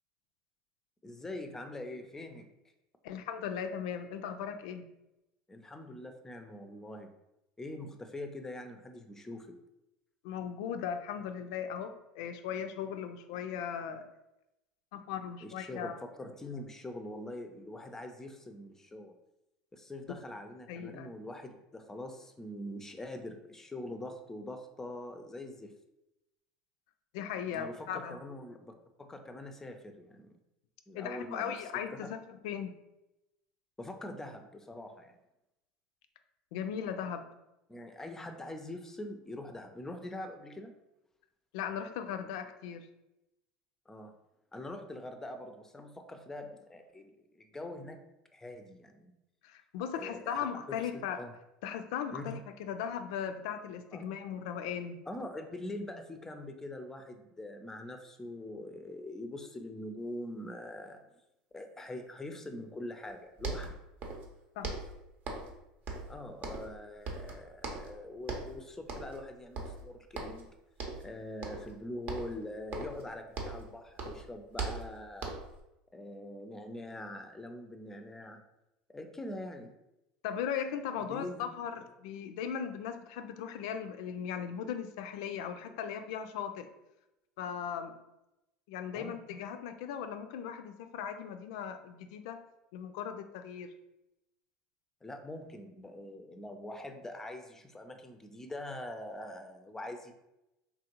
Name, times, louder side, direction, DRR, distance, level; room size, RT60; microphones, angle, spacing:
voice 1, 1.0-2.5 5.5-7.1 7.6-9.6 15.4-19.1 19.7-25.7 27.5-28.7 29.0-30.3 30.9-31.6 31.9-32.1 33.8-35.2 37.7-40.7 43.9-44.1 44.5-48.0 48.3-49.1 50.0-51.3 52.1-52.4 53.9-54.0 55.1-61.1 61.5-63.7 66.1-70.5 71.0-75.4 75.9-78.4 78.9-79.7 81.0-81.4 88.9-89.2 95.0-100.2, left 1 dB, 15° left, 6 dB, 0.5 m, -43 dB
voice 2, 3.0-4.9 10.2-14.1 14.9-16.0 20.7-21.1 27.1-28.2 30.9-32.8 36.5-37.3 41.5-42.9 49.4-51.2 51.6-55.0 64.6-64.7 80.2-86.7 87.4-88.0 88.7-92.4 92.7-93.7, left 8 dB, 70° left, 8 dB, 0.4 m, -38 dB
sound 1, 63.1-63.2 63.4-64.3 64.6-65.6 65.9-66.8 67.1-68.0 68.3-68.6 68.9-69.3 69.6-70.5 70.8-71.1 71.4-71.8 72.1-73.7 74.0-75.6, right 3 dB, 50° right, 0.8 m, -39 dB
3.6 x 2.4 x 2.9 m, 0.91 s
hypercardioid pair, 85°, 3 cm